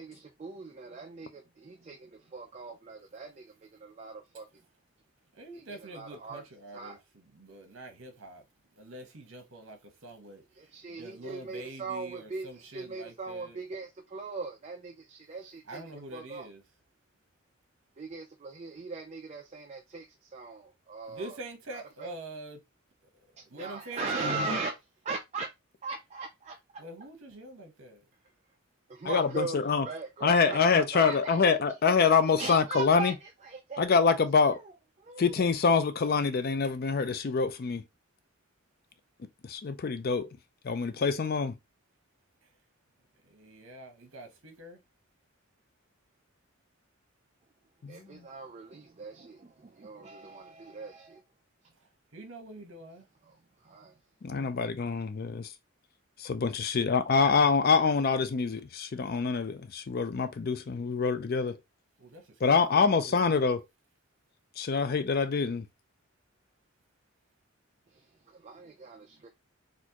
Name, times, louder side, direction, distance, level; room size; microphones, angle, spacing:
voice 1, 0.0-4.5 5.7-6.4 6.7-7.0 10.6-15.8 16.1-16.5 18.0-21.4 21.7-22.1 23.4-24.7 25.0-25.5 25.8-26.8 28.9-31.5 32.4-33.8 34.4-34.7 35.0-35.5 47.9-51.2 53.2-53.3 53.6-54.0 67.9-69.3, right 4 dB, 30° right, 0.4 m, -39 dB
voice 2, 5.3-8.4 8.7-13.6 15.6-16.6 21.1-22.6 23.4-24.3 26.8-28.0 42.4-42.5 43.2-44.8 47.9-48.0 51.7-53.1 62.0-63.3, right 2 dB, 65° right, 1.2 m, -46 dB
voice 3, 24.2-24.6 29.0-29.9 30.2-33.1 33.8-34.6 35.2-37.8 39.5-40.3 40.6-41.5 47.8-48.3 54.2-55.5 56.2-61.6 62.4-63.6 64.6-65.7, left 5 dB, 45° left, 0.4 m, -26 dB
4.2 x 2.5 x 2.9 m
head